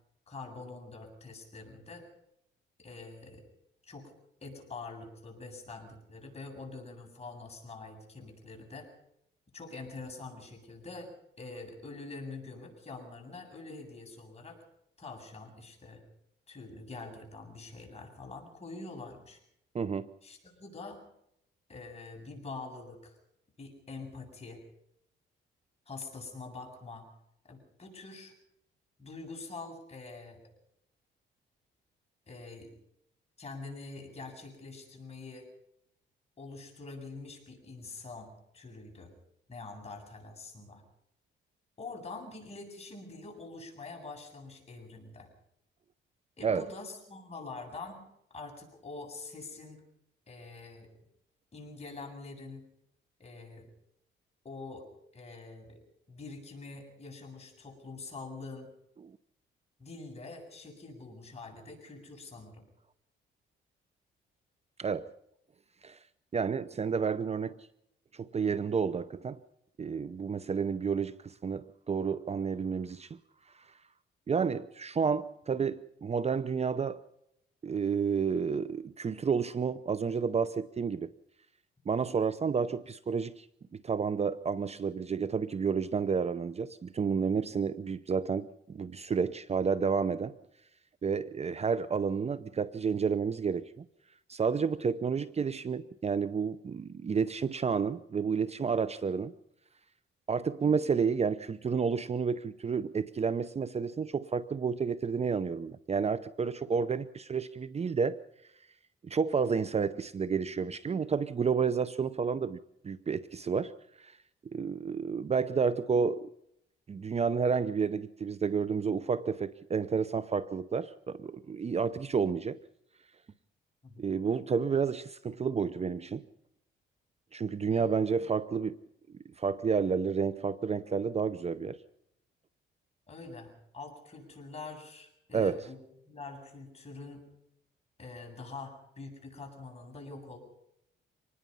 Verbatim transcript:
karbon on dört testlerinde e, çok et ağırlıklı beslendikleri ve o dönemin faunasına ait kemikleri de çok enteresan bir şekilde e, ölülerini gömüp yanlarına ölü hediyesi olarak tavşan, işte tüylü, gergedan bir şeyler falan koyuyorlarmış. Hı hı. İşte bu da e, bir bağlılık, bir empati, hastasına bakma. E, bu tür duygusal e, e, kendini gerçekleştirmeyi oluşturabilmiş bir insan türüydü Neandertal aslında. Oradan bir iletişim dili oluşmaya başlamış evrimde. E, Evet. Bu da sonralardan artık o sesin, e, imgelemlerin, e, o e, birikimi yaşamış toplumsallığın dille şekil bulmuş hali de kültür sanırım. Evet. Yani senin de verdiğin örnek çok da yerinde oldu hakikaten. Ee, bu meselenin biyolojik kısmını doğru anlayabilmemiz için. Yani şu an tabii modern dünyada e, kültür oluşumu az önce de bahsettiğim gibi bana sorarsan daha çok psikolojik bir tabanda anlaşılabilecek. Ya tabii ki biyolojiden de yararlanacağız. Bütün bunların hepsini bir, zaten bu bir süreç hala devam eden ve e, her alanını dikkatlice incelememiz gerekiyor. Sadece bu teknolojik gelişimin yani bu iletişim çağının ve bu iletişim araçlarının artık bu meseleyi yani kültürün oluşumunu ve kültürün etkilenmesi meselesini çok farklı bir boyuta getirdiğine inanıyorum ben. Yani artık böyle çok organik bir süreç gibi değil de çok fazla insan etkisinde gelişiyormuş gibi. Bu tabii ki globalizasyonun falan da büyük, büyük bir etkisi var. Ee, belki de artık o dünyanın herhangi bir yerine gittiğimizde gördüğümüz o ufak tefek enteresan farklılıklar artık hiç olmayacak. Ee, bu tabii biraz işin sıkıntılı boyutu benim için. Çünkü dünya bence farklı bir farklı yerlerle, renk farklı renklerle daha güzel bir yer. Öyle. Alt kültürler, e, Evet, popüler kültürün e, daha büyük bir katmanında yok ol,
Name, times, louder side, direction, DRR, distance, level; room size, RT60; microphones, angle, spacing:
voice 1, 0.3-2.0 2.8-3.4 3.8-4.1 4.4-8.9 9.5-11.1 11.4-14.6 15.0-16.0 16.5-19.4 20.2-21.0 21.7-23.2 23.6-24.6 25.9-27.1 27.4-28.3 29.0-30.5 32.3-32.7 33.4-35.5 36.4-39.1 39.5-40.8 41.8-45.3 46.4-49.8 50.3-50.9 51.5-52.7 53.2-53.7 54.4-54.9 55.1-55.8 56.1-58.7 59.8-62.6 123.8-124.0 127.7-127.9 133.1-135.8 136.1-137.2 138.0-140.4, left 3 dB, 30° left, 2 dB, 7.8 m, -45 dB
voice 2, 19.7-20.1 46.4-46.7 59.0-59.1 64.8-65.1 65.8-66.0 66.3-67.6 68.1-69.4 69.8-73.2 74.3-77.0 77.6-81.1 81.9-83.5 83.7-90.3 91.0-93.8 94.3-99.3 100.3-108.2 109.0-112.6 112.8-113.7 114.0-114.2 114.5-116.3 116.9-122.6 124.0-126.2 127.3-128.7 129.4-131.8 135.3-135.6, right 6 dB, 30° right, 15 dB, 0.7 m, -30 dB
25.5 x 20.0 x 5.6 m, 0.77 s
cardioid pair, 90°, 20 cm